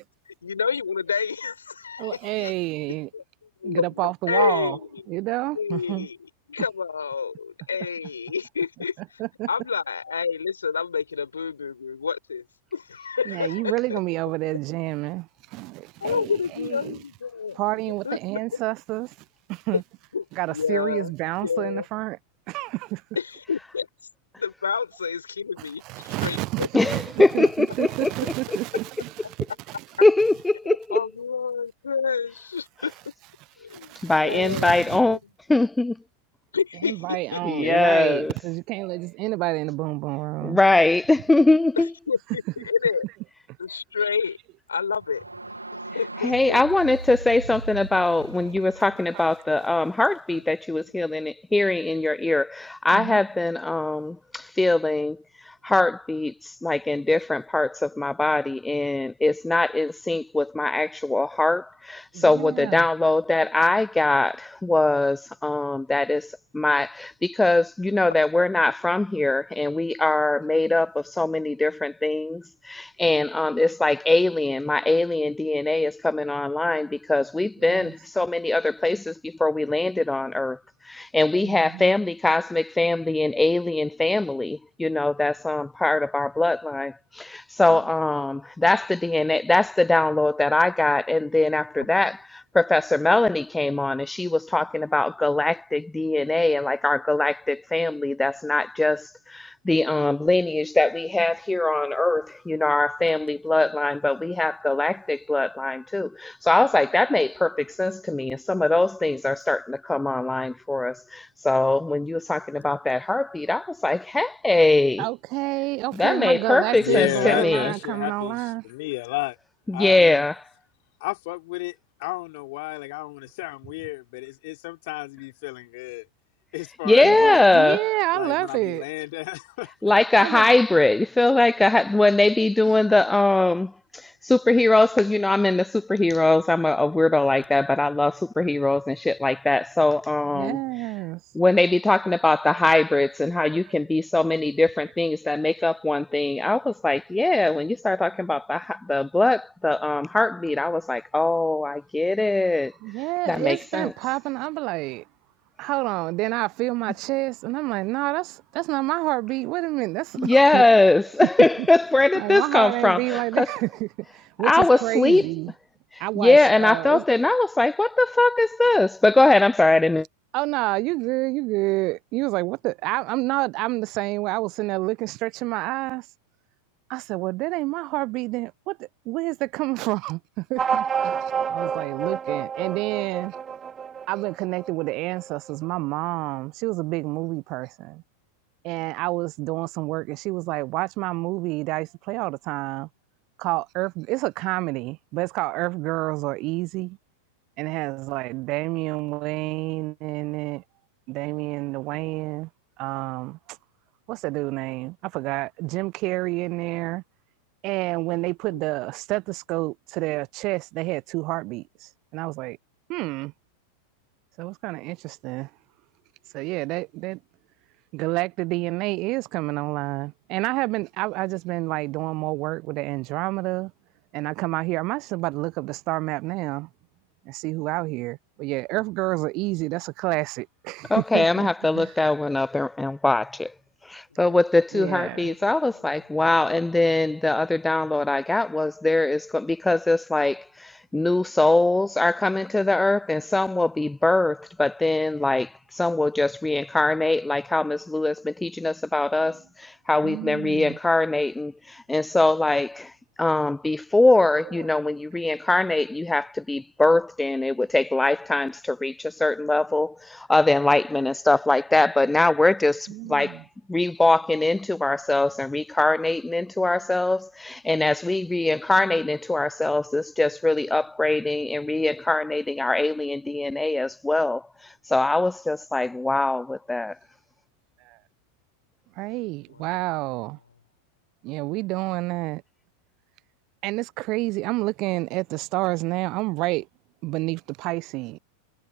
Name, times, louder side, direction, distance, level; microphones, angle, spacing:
voice 1, 0.4-2.5 3.1-3.2 3.6-5.0 5.5-6.2 6.5-8.9 9.5-12.4 12.7-14.0 16.0-17.6 17.9-18.2 19.7-19.8 20.1-21.1 21.4-21.8 23.1-23.9 24.4-25.8 26.2-26.7 30.9-32.9 33.6-33.9 34.2-34.7 35.1-35.2 36.5-37.8 41.8-43.1 43.6-44.4 44.7-45.2 45.9-46.6 208.5-208.6 234.2-234.4 234.7-235.5 279.6-279.7, left 6 dB, 70° left, 5.8 m, -28 dB
voice 2, 2.0-3.1 3.6-4.8 5.1-6.1 9.2-9.5 13.2-17.0 17.5-19.1 19.5-19.8 20.4-22.2 22.5-23.0 25.6-29.3 29.7-29.8 33.7-34.1 34.5-35.0 36.8-40.6 49.1-49.2 49.5-49.6 52.9-53.2 62.1-62.9 77.6-77.9 81.4-81.9 87.7-87.8 115.0-118.6 127.0-128.8 130.2-130.5 140.3-141.2 152.8-155.0 155.6-160.7 161.6-161.7 162.1-165.5 166.0-167.0 170.3-176.0 176.9-183.4 184.1-188.0 188.6-192.9 193.4-197.0 197.6-200.6 201.1-202.5 202.8-203.4 204.1-207.0 207.6-212.6 212.9-213.3 214.4-215.5 216.3-217.2 217.9-223.7 224.1-226.7 227.3-231.5 231.7-231.9 234.7-235.3 250.0-250.8 254.3-254.4 254.7-254.8 262.9-263.4 277.9-278.0 279.0-280.4 281.2-282.4 283.6-286.7 287.0-288.2, right 22 dB, 40° right, 1.1 m, -28 dB
voice 3, 26.7-28.1 30.0-31.0 34.0-35.2 35.5-35.9 37.4-38.3 40.4-41.9 46.2-55.2 55.5-80.6 80.8-115.0 116.0-117.7 119.7-120.4 126.8-127.9 129.8-140.6 141.3-152.7 153.3-153.9 160.2-163.5 164.4-165.2 165.9-170.1 230.9-233.5 233.9-252.9 253.2-263.4 263.7-277.0, left 2 dB, 5° left, 0.4 m, -22 dB
sound 1, 45.0-49.8, right 2 dB, 85° right, 2.0 m, -38 dB
voice 4, 116.8-119.4 119.7-120.3 121.0-121.7 122.0-126.1 126.5-127.4 128.1-129.9, left 23 dB, 50° left, 5.5 m, -31 dB
sound 2, 180.6-185.5, right 7 dB, 20° right, 2.0 m, -29 dB
figure-of-eight pair, 90°, 0 cm